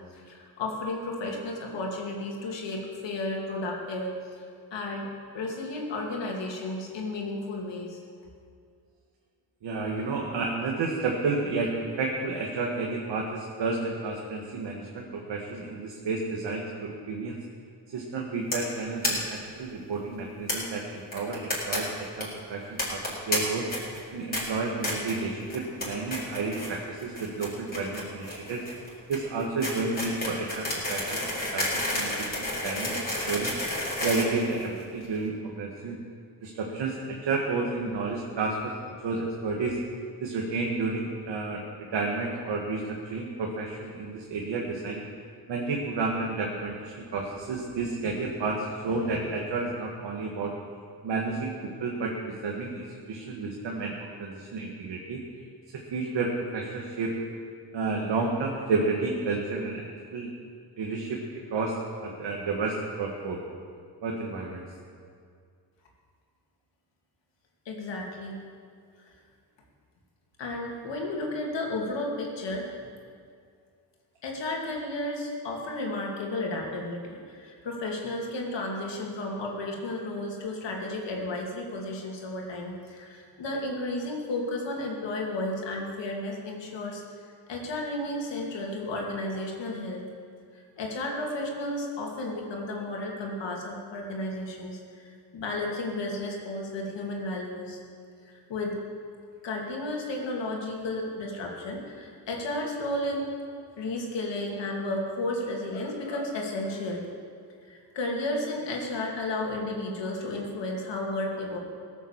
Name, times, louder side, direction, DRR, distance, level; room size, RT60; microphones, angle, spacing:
voice 1, 0.0-4.1 4.7-5.1 5.3-8.0 67.7-68.4 70.4-72.7 74.2-87.0 87.5-90.0 90.8-97.8 98.3-98.8 99.4-103.3 103.8-107.1 107.7-111.6, left 2 dB, 85° left, -1 dB, 2.6 m, -33 dB
voice 2, 9.6-17.4 17.9-23.7 24.1-28.6 29.1-32.3 32.6-33.5 34.0-36.0 36.4-39.8 40.2-41.6 41.9-42.8 43.1-45.0 45.5-50.5 51.0-51.5 51.8-52.1 52.4-55.2 55.9-57.1 57.7-60.3 60.8-61.2 61.5-63.4 64.0-64.6, right 3 dB, 80° right, -1 dB, 1.7 m, -31 dB
sound 1, 18.5-18.7 19.0-19.1 19.4-19.5 19.7-19.8 20.5-20.6 21.1-21.8 22.0-22.2 22.8-23.4 23.7-24.0 24.3-24.4 24.8-25.2 25.5-25.9 26.1-26.7 27.0-35.0, left 1 dB, 20° left, 4.1 m, -30 dB
17.0 x 7.2 x 7.3 m, 2.2 s
cardioid pair, 110°, 42 cm